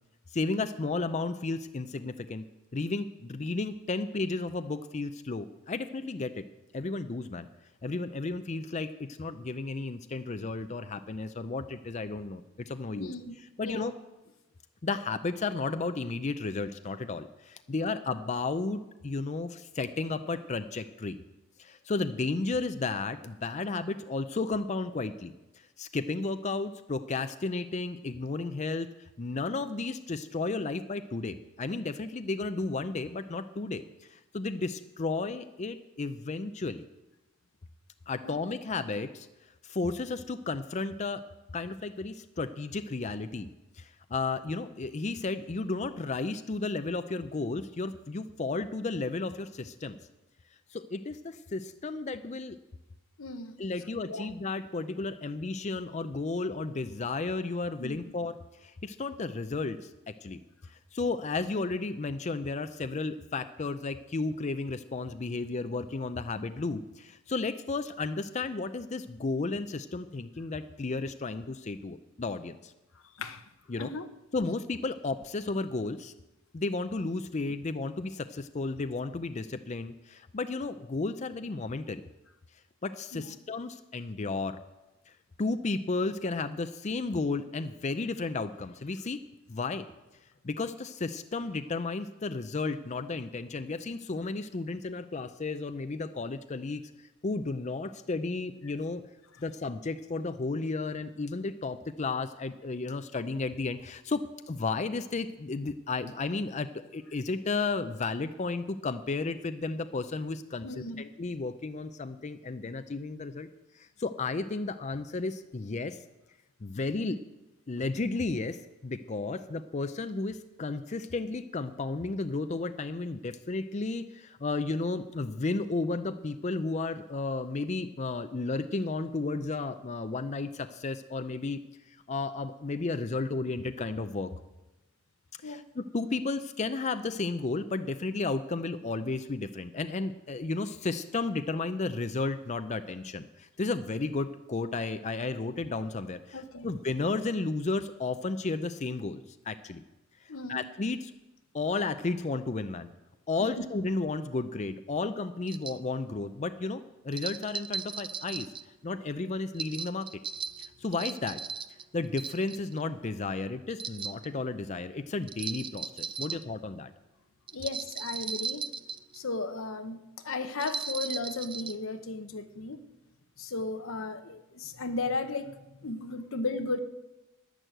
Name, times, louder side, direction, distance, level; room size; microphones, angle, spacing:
voice 1, 0.3-2.4 2.7-6.4 6.7-7.5 7.8-13.1 13.4-13.9 14.8-21.2 21.6-28.9 29.2-36.9 38.1-39.3 39.6-41.2 41.5-43.5 43.8-50.0 50.7-52.6 53.6-60.4 60.7-72.7 73.7-73.9 74.3-76.1 76.5-82.0 82.8-84.6 85.4-89.2 89.5-89.9 90.4-96.8 97.2-99.0 99.4-104.2 104.5-113.5 113.8-116.0 116.6-117.2 117.7-131.6 131.9-134.3 135.4-149.8 150.5-151.1 151.5-152.9 153.3-158.5 158.8-160.1 160.6-161.4 161.9-166.9, left 3 dB, 35° left, 0.5 m, -33 dB
voice 2, 13.0-13.4 13.6-13.9 38.2-38.4 53.2-53.6 54.1-54.3 57.8-58.1 73.1-73.4 73.8-74.1 83.1-83.2 110.6-111.0 135.4-135.7 146.3-146.7 150.3-150.7 153.4-153.7 167.5-168.7 169.1-172.8 173.4-176.8, left 3 dB, 85° left, 1.0 m, -35 dB
sound 1, 155.5-155.8 157.1-158.6 159.5-161.8 162.2-162.8 163.7-164.3 165.3-166.4 167.5-169.2 170.6-171.7, right 5 dB, 25° right, 0.4 m, -37 dB
11.0 x 10.5 x 7.9 m
head